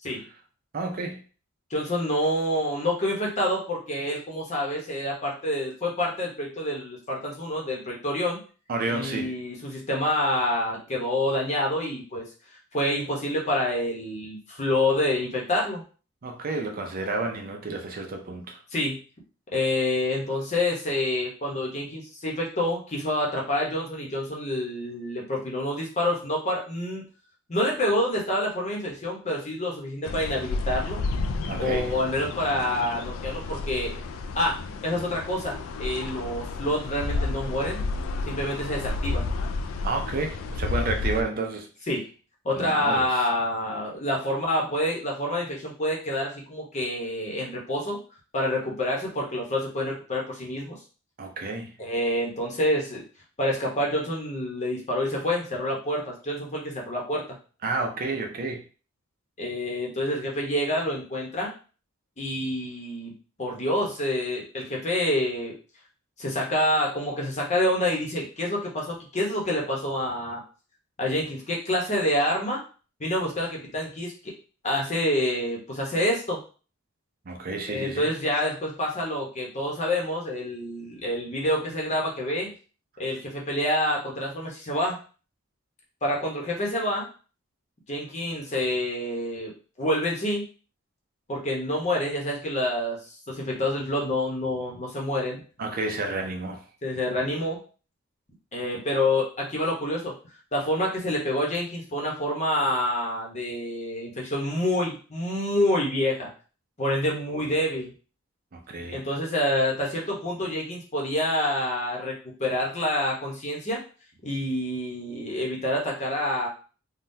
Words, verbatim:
Sí. Ah, okey. Johnson no no quedó infectado porque él, como sabes, era parte de fue parte del proyecto del Spartans uno, del proyecto Orión, Orión, sí. y su sistema quedó dañado y, pues, fue imposible para el Flood de infectarlo. Okey, lo consideraban inútil hasta cierto punto. Sí, eh, entonces, eh, cuando Jenkins se infectó, quiso atrapar a Johnson y Johnson l le propinó unos disparos, no para mm, no le pegó donde estaba la forma de infección, pero sí lo suficiente para inhabilitarlo, Okey. o al menos para noquearlo porque ah, esa es otra cosa, eh, los Flood realmente no mueren, simplemente se desactivan. Ah, okey, se pueden reactivar entonces. Sí, Demonios. otra la forma puede la forma de infección puede quedar así como que en reposo para recuperarse, porque los Flood se pueden recuperar por sí mismos. Okey. Eh, entonces, para escapar, Johnson le disparó y se fue, cerró la puerta. Johnson fue el que cerró la puerta. Ah, okey, okey. Eh, entonces el jefe llega, lo encuentra y, por Dios, eh, el jefe se saca como que se saca de onda y dice: "¿Qué es lo que pasó aquí? ¿Qué es lo que le pasó a a Jenkins? ¿Qué clase de arma vino a buscar al Capitán Kidd que hace, pues, hace esto?". Okey, sí, sí, sí. Entonces, ya después pasa lo que todos sabemos, el el video que se graba, que ve, el jefe pelea contra Transformers y se va. Para cuando el jefe se va, Jenkins, eh, vuelve en sí, porque no muere, ya sabes que las los infectados del Flood no no no se mueren. Okey, se reanimó. Se se reanimó, eh, pero aquí va lo curioso, la forma que se le pegó a Jenkins fue una forma de infección muy, muy vieja, por ende, muy débil. Okey. Entonces, hasta cierto punto, Jenkins podía recuperar la consciencia y evitar atacar a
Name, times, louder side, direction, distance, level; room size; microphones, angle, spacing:
voice 1, 0.7-1.2 8.7-9.3 16.2-18.6 31.4-31.9 39.8-41.7 42.5-43.1 51.2-51.7 57.6-58.6 77.3-78.1 95.6-96.6 108.5-109.0, right 3 dB, 45° right, 0.5 m, -30 dB
voice 2, 1.7-8.4 8.9-12.3 12.7-15.8 18.7-19.0 19.5-27.0 27.5-31.0 31.6-33.9 34.3-37.9 38.3-39.3 41.9-42.1 42.4-48.0 48.3-50.8 51.8-53.0 53.4-57.2 59.4-61.5 62.2-63.1 63.4-65.5 66.2-70.4 71.0-72.6 73.0-74.3 74.6-76.4 77.7-82.5 83.0-85.0 86.0-87.1 87.9-89.5 89.8-90.4 91.3-93.0 93.3-95.4 96.8-97.6 98.5-100.1 100.5-106.3 106.8-107.9 108.9-113.8 114.2-116.5, left 1 dB, 35° left, 0.9 m, -27 dB
sound 1, 30.0-41.2, left 3 dB, 75° left, 0.3 m, -31 dB
3.6 x 2.3 x 2.7 m
head